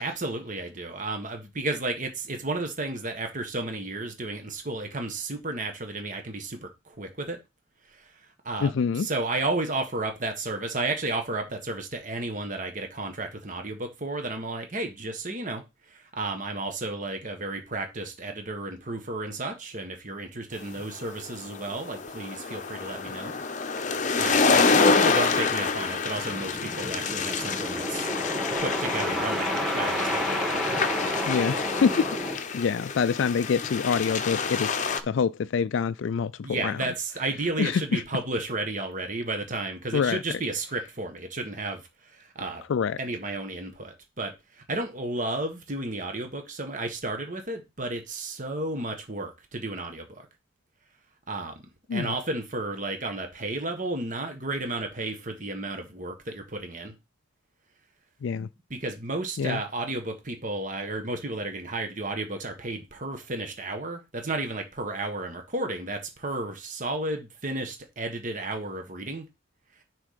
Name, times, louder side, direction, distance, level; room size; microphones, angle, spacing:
voice 1, 0.0-7.4 7.9-8.1 8.4-23.3 24.2-28.1 28.6-30.6 36.4-42.6 43.0-50.3 51.3-51.6 51.9-56.9 58.7-69.2, right 2 dB, 40° right, 1.5 m, -33 dB
voice 2, 8.6-9.1 31.3-31.9 32.2-34.8 35.1-36.8 37.6-38.0 39.9-40.2 42.7-43.0 51.9-52.1 58.2-58.5 59.4-59.6, left 6 dB, 65° left, 0.3 m, -26 dB
sound 1, 20.8-35.0, left 4 dB, 40° left, 0.8 m, -27 dB
sound 2, 26.1-32.4, equal, ahead, 1.8 m, -30 dB
6.3 x 4.6 x 6.6 m
head